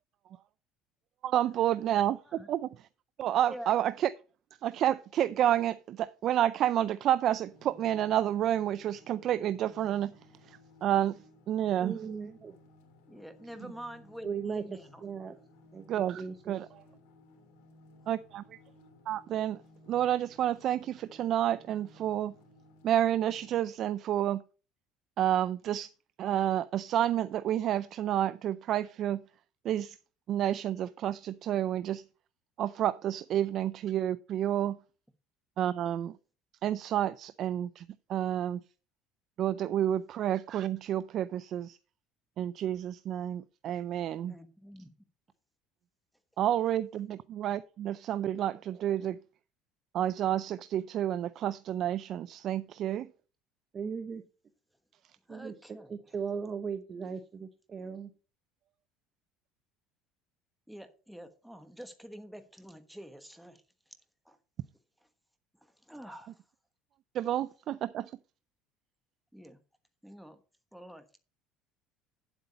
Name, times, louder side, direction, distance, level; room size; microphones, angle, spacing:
voice 1, 1.2-2.2 2.5-2.7 3.2-4.1 4.6-10.2 10.4-11.9 15.9-16.7 18.1-18.6 19.1-19.6 19.9-22.3 22.8-24.4 25.2-25.9 26.2-29.2 29.6-30.0 30.3-32.0 32.6-34.8 35.6-36.2 36.6-38.6 39.4-41.8 42.4-44.3 46.4-49.2 49.9-53.1 67.1-68.1, right 11 dB, 50° right, 0.4 m, -30 dB
sound 1, 7.5-23.6, left 1 dB, 85° left, 2.8 m, -59 dB
voice 2, 11.8-12.5 14.2-14.6 15.0-15.4 15.7-15.9 16.2-16.5 53.7-54.2 55.3-55.5 55.9-58.1, right 6 dB, 30° right, 0.9 m, -37 dB
voice 3, 13.1-15.0 44.2-45.1 55.3-56.1 60.7-63.9 64.2-64.4 65.5-66.4 69.3-69.6 70.0-70.4 70.7-71.0, equal, ahead, 1.3 m, -47 dB
9.4 x 7.9 x 4.2 m
cardioid pair, 125°, 0 cm